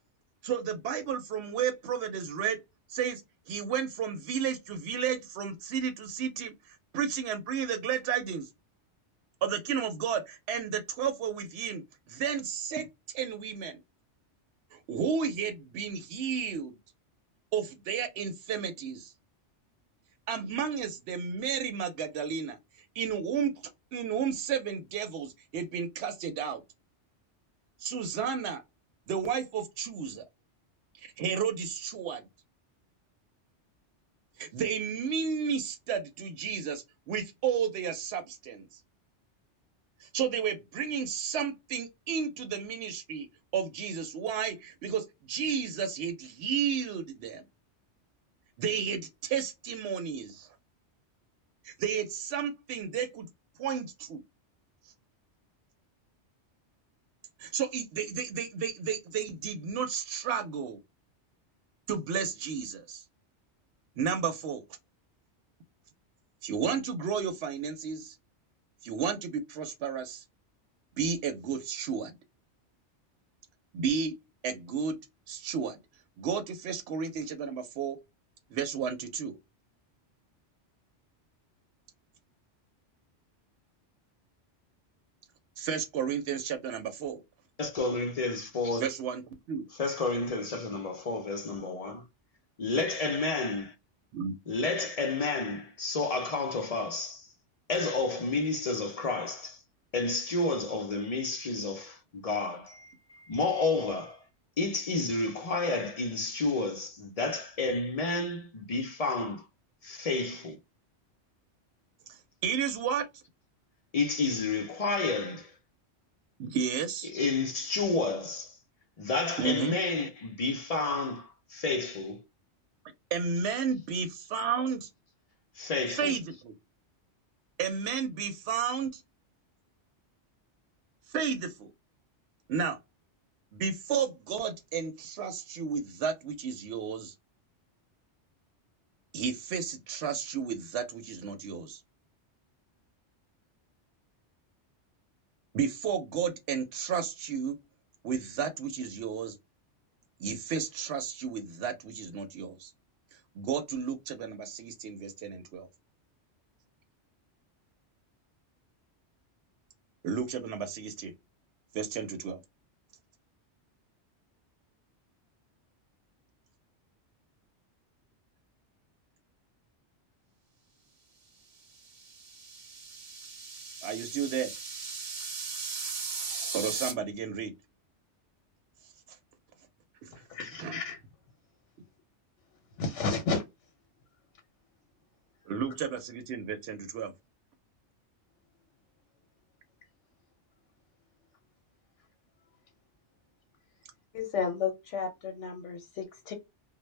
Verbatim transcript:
So the Bible, from where prophet is read, says he went from village to village, from city to city, preaching and bringing the glad tidings of the kingdom of God, and the twelve were with him. Then certain women who had been healed of their infirmities, among us the Mary Magdalene, in whom, in whom seven devils had been casted out, Susanna, the wife of Chuza, Herod's steward. They ministered to Jesus with all their substance. So they were bringing something into the ministry of Jesus. Why? Because Jesus had healed them. They had testimonies. They had something they could point to. So it, they, they, they, they, they, they did not struggle to bless Jesus. Number four, if you want to grow your finances, if you want to be prosperous, be a good steward. Be a good steward. Go to First Corinthians chapter number four, verse one to two. First Corinthians chapter number four. First Corinthians four, verse one to two. First Corinthians chapter number four, verse number one. Let a man, let a man so account of us as of ministers of Christ and stewards of the mysteries of God. Moreover, it is required in stewards that a man be found faithful. It is what? It is required, yes, in stewards that mm-hmm. a man be found faithful. A man be found faithful. faithful. A man be found faithful. Now, before God entrusts you with that which is yours, he first trusts you with that which is not yours. Before God entrusts you with that which is yours, he first trusts you with that which is not yours. Go to Luke chapter number sixteen, verse ten and twelve. Luke chapter number sixteen, verse ten to twelve. Are you still there? Or somebody can read? Luke chapter sixteen, verse ten to twelve. You said Luke chapter number sixteen.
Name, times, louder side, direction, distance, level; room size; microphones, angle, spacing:
voice 1, 0.4-2.6 2.9-3.2 3.5-8.5 9.4-13.8 14.7-16.8 17.5-19.1 20.3-23.5 23.9-26.6 27.8-28.6 29.1-30.2 31.0-32.3 34.4-38.8 40.0-43.3 43.5-47.4 48.6-50.5 51.6-53.3 53.6-54.2 57.4-60.8 61.9-63.0 64.0-64.6 66.4-68.2 68.8-70.2 71.0-72.2 73.7-74.2 74.4-75.0 75.3-75.8 76.2-78.0 78.5-79.4 85.6-87.2 88.8-89.7 94.1-94.4 112.1-113.2 116.4-117.1 119.4-119.8 123.1-124.9 126.0-126.5 127.6-129.0 131.1-131.7 132.5-132.8 133.5-137.1 139.1-141.8 145.5-147.6 148.0-149.4 150.2-152.7 153.1-155.7 160.0-161.1 161.7-162.4 173.8-174.5 176.5-177.5 180.0-180.1 180.5-180.8 185.5-187.1, right 7 dB, 70° right, 0.8 m, -32 dB
voice 2, 87.6-88.9 89.8-92.0 92.6-93.7 94.5-97.3 97.7-99.6 99.9-104.2 104.6-109.5 109.8-110.6 113.9-115.5 117.0-118.6 119.0-122.2 125.6-126.1, left 3 dB, 50° left, 0.4 m, -30 dB
sound 1, 171.8-176.9, right 5 dB, 40° right, 0.6 m, -38 dB
voice 3, 180.3-181.0 182.8-183.4 194.1-196.3, left 5 dB, 85° left, 0.9 m, -32 dB
2.1 x 2.0 x 3.1 m
omnidirectional pair, 1.2 m